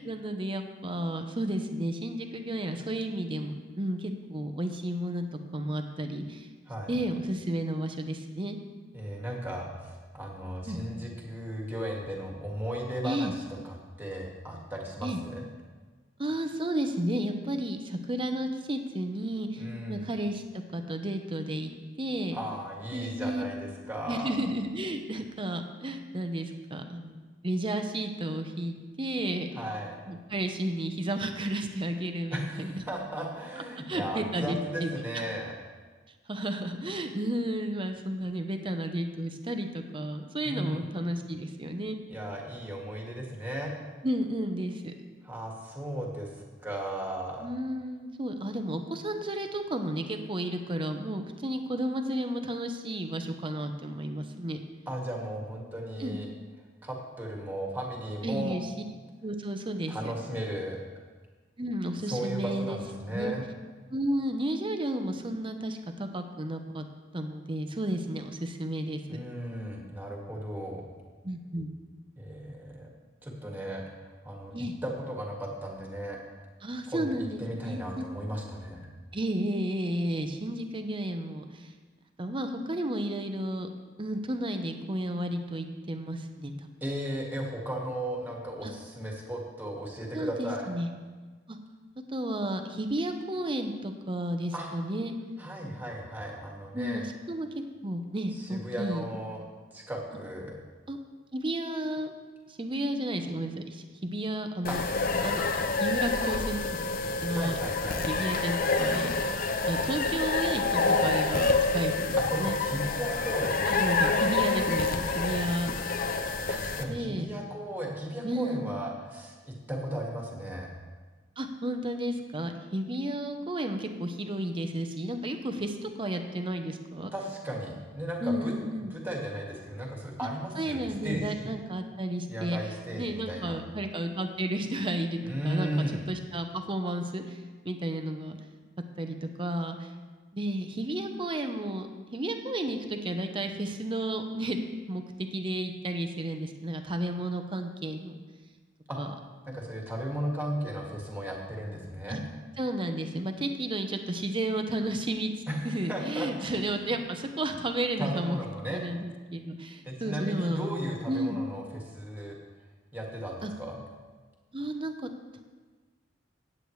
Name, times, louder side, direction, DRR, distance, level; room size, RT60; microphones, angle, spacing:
voice 1, 0.0-6.5 6.9-8.6 10.6-11.1 13.0-13.3 15.0-15.2 16.2-20.4 20.7-21.7 22.0-22.4 22.9-23.4 24.1-29.5 30.1-32.8 33.9-35.0 36.3-42.0 44.0-44.9 47.4-54.6 56.0-56.2 58.2-58.7 59.2-60.1 61.6-62.8 63.1-63.3 63.9-66.9 67.1-69.0 71.2-71.7 74.5-74.7 76.6-78.1 79.1-81.7 82.2-83.7 84.0-86.7 88.6-88.7 90.1-90.9 91.5-91.6 92.1-95.1 96.7-97.5 97.8-99.0 100.9-101.0 101.3-102.1 102.6-104.8 105.2-105.5 105.8-106.8 107.2-107.6 108.1-109.4 109.7-112.6 113.7-115.7 116.9-117.2 118.2-118.7 121.4-127.1 128.2-129.0 130.6-132.6 133.0-137.4 137.6-138.4 139.0-139.9 140.3-148.2 149.0-149.1 152.1-152.2 152.6-155.3 155.6-158.4 158.7-161.4 163.4-163.5 164.5-164.9, right 1 dB, 30° right, 6 dB, 0.8 m, -32 dB
voice 2, 8.9-15.5 19.6-20.0 22.3-24.4 29.5-30.0 32.3-35.6 40.4-40.8 42.1-43.7 45.2-46.3 46.6-47.5 54.9-56.3 56.8-58.6 59.9-60.8 62.0-63.5 69.1-70.8 72.2-72.9 73.2-76.2 76.9-77.1 77.4-78.9 86.8-90.7 94.5-94.7 95.4-97.0 98.4-99.4 99.7-100.6 104.7-104.8 107.3-108.0 112.2-113.8 116.5-120.7 127.1-128.5 128.9-131.5 132.3-133.6 135.2-136.0 148.9-149.0 149.4-152.2 155.5-157.0 158.0-158.8 159.8-162.4 162.9-163.8, right 1 dB, 10° right, -1 dB, 1.9 m, -36 dB
sound 1, 104.6-116.8, left 3 dB, 50° left, 0.8 m, -28 dB
16.5 x 8.6 x 3.2 m, 1.4 s
head